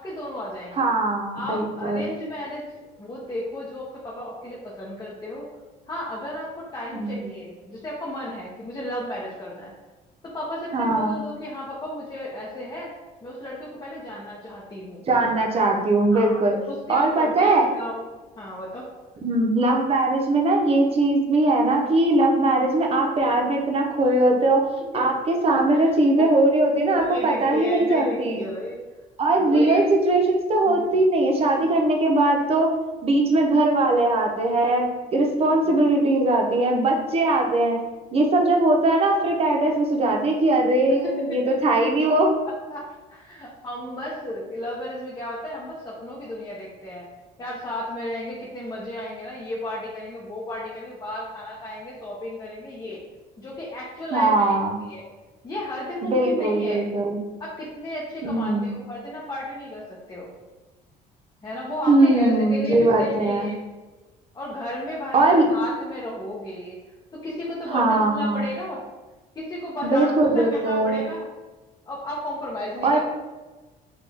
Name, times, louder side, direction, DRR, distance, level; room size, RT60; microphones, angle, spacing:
voice 1, 0.0-0.9 1.3-2.6 3.0-5.5 5.9-9.7 10.2-12.9 13.2-15.0 16.1-18.1 18.4-18.9 25.7-25.9 26.2-26.3 26.9-28.8 29.4-29.8 30.7-30.8 35.7-35.8 41.0-41.1 42.7-42.8 43.1-47.1 47.4-53.0 53.4-55.0 55.4-56.8 57.4-60.3 61.4-63.6 64.3-66.8 67.1-68.8 69.3-71.3 71.9-73.0, left 1 dB, 25° left, -5 dB, 0.9 m, -33 dB
voice 2, 0.8-2.1 6.9-7.2 10.7-11.2 15.1-16.6 16.9-17.7 19.2-24.6 24.9-28.4 29.2-32.7 33.0-37.8 38.1-42.3 54.1-54.8 56.0-57.2 58.2-58.7 61.9-63.5 65.1-65.5 67.7-68.5 69.8-71.0 72.8-73.0, right 2 dB, 35° right, 1 dB, 0.8 m, -20 dB
4.9 x 2.4 x 3.4 m, 1.2 s
cardioid pair, 110°, 17 cm